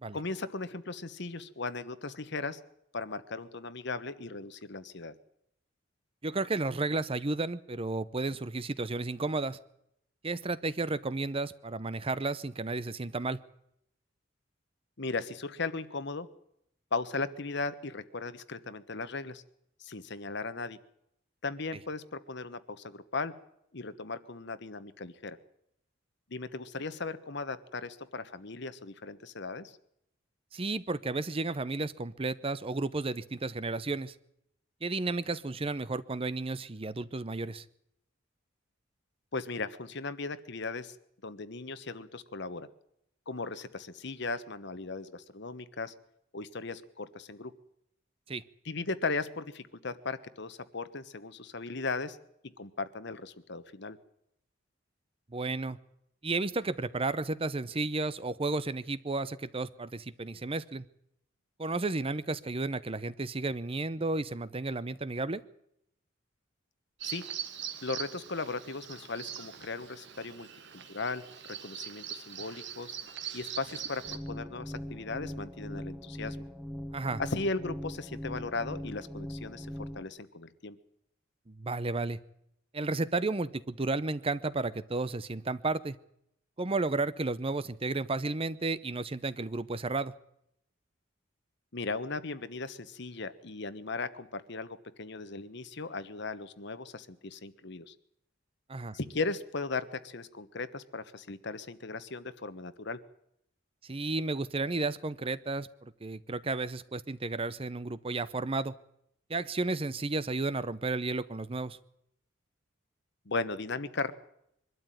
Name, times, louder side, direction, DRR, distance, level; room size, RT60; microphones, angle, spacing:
voice 1, 0.1-2.6 2.9-5.1 15.0-16.3 16.9-19.4 19.8-20.8 21.4-23.3 23.7-25.4 26.3-29.8 39.3-41.0 41.2-42.7 43.3-45.9 46.3-47.5 48.6-52.2 52.6-54.0 67.0-67.3 67.8-70.5 70.9-73.0 73.3-74.0 74.3-76.4 77.2-80.8 91.7-97.9 98.9-103.0 113.2-114.1, left 3 dB, 60° left, 13 dB, 1.2 m, -37 dB
voice 2, 6.2-9.6 10.2-13.4 30.5-34.1 34.8-37.6 48.3-48.4 55.3-55.8 56.2-60.8 61.6-65.4 76.9-77.2 81.5-82.2 82.7-86.0 86.6-90.1 98.7-99.0 103.8-108.7 109.3-111.8, right 3 dB, 30° right, 16 dB, 0.7 m, -33 dB
Bird vocalization bird call bird song, 67.0-74.2, right 9 dB, 65° right, 1.7 m, -42 dB
sound 1, 74.0-80.0, equal, ahead, 1.2 m, -41 dB
23.0 x 12.5 x 9.2 m, 0.76 s
head